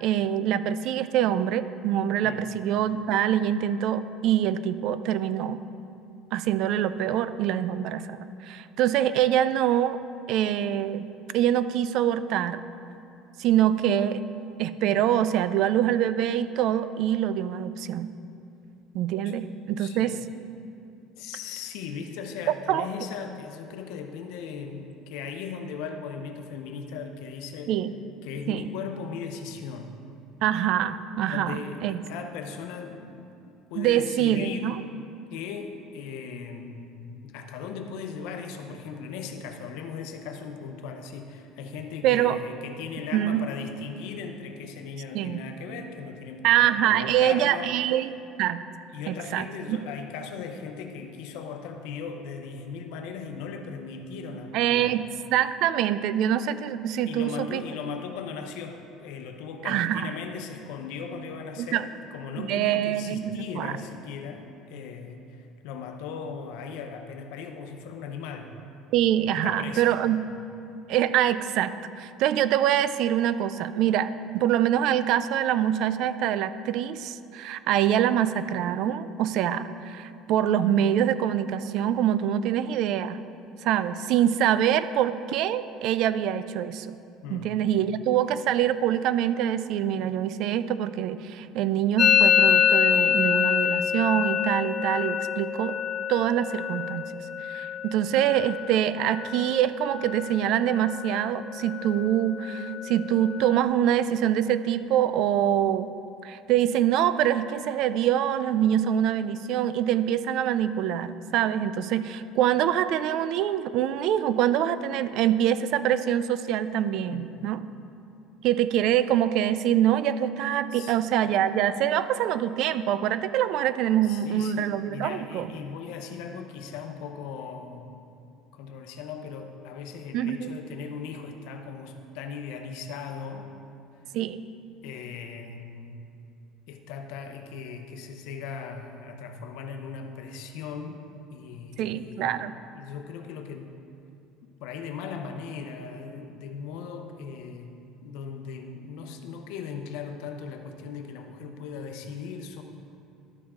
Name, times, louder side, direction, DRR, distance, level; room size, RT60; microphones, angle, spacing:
voice 1, 0.0-5.6 6.3-10.0 10.3-11.0 11.3-12.6 13.4-14.2 14.6-18.1 18.9-20.2 22.7-22.9 27.7-27.9 28.5-28.6 30.4-32.0 33.8-34.8 42.0-42.4 43.1-43.4 45.1-45.4 46.4-48.1 48.4-48.6 49.1-49.8 54.5-55.0 55.3-57.6 59.6-60.1 61.6-61.8 62.4-63.7 68.9-70.2 70.9-71.7 72.0-83.2 83.6-87.0 87.3-95.7 96.1-97.0 97.5-105.9 106.2-117.6 118.4-125.5 130.1-130.6 134.1-134.4 141.8-142.5, right 10 dB, 55° right, 14 dB, 0.3 m, -25 dB
voice 2, 19.8-20.2 21.2-27.7 28.2-30.0 31.3-34.8 35.3-47.8 48.9-55.0 57.1-68.6 69.3-70.0 87.2-87.6 117.1-117.3 120.7-121.0 121.2-121.4 124.0-128.1 128.5-133.5 134.8-136.1 136.7-141.0 141.3-143.7 144.6-152.6, left 6 dB, 75° left, 5 dB, 0.8 m, -38 dB
Musical instrument, 92.0-99.6 99.9-100.5 100.7-101.3 101.6-103.6, left 8 dB, 30° left, 0.3 m, -26 dB
12.0 x 7.1 x 3.7 m, 2.6 s
cardioid pair, 160°, 0 cm